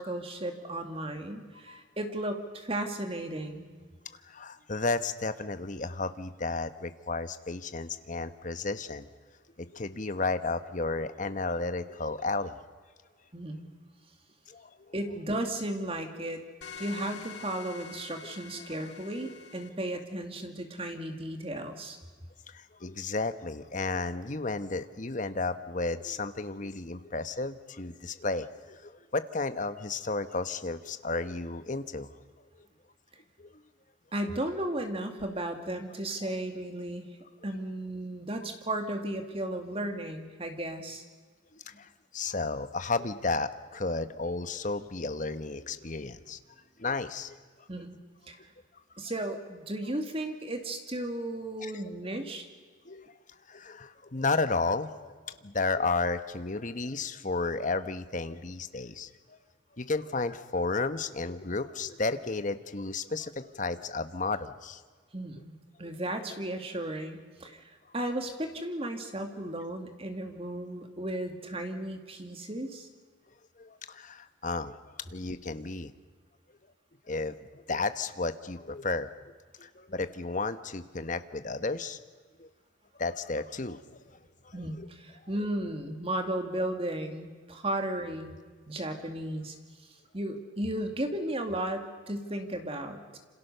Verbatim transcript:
ship online. It looked fascinating. That's definitely a hobby that requires patience and precision. It could be right up your analytical alley. It does seem like it. You have to follow instructions carefully and pay attention to tiny details. Exactly, and you end you end up with something really impressive to display. What kind of historical ships are you into? I don't know enough about them to say really. Um, that's part of the appeal of learning, I guess. So, a hobby that could also be a learning experience. Nice. So, do you think it's too niche? Not at all. There are communities for everything these days. You can find forums and groups dedicated to specific types of models. That's reassuring. I was picturing myself alone in a room with tiny pieces. Um, you can be, if that's what you prefer. But if you want to connect with others, that's there too. Hmm, model building, pottery, Japanese. You you've given me a lot to think about.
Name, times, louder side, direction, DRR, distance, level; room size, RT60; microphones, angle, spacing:
voice 1, 0.0-3.7 13.3-13.7 14.9-16.4 16.8-22.0 34.1-37.1 37.4-41.0 47.7-47.9 48.3-48.4 49.0-52.5 65.1-72.9 84.5-88.4 88.7-89.6 90.1-93.2, right 1 dB, 30° right, 6 dB, 2.3 m, -35 dB
voice 2, 4.2-9.1 9.6-12.7 14.5-14.9 18.5-18.6 22.5-32.1 33.4-33.5 41.5-46.4 46.8-47.4 51.6-51.7 52.8-53.1 53.5-59.4 59.8-64.8 73.6-74.8 75.1-75.9 77.1-79.1 79.6-82.0 82.4-82.5 83.0-84.0 84.4-84.9, left 3 dB, 40° left, 11 dB, 1.1 m, -33 dB
sound 1, 16.6-19.7, left 5 dB, 60° left, 2.3 m, -46 dB
27.5 x 26.0 x 6.8 m, 1.5 s
head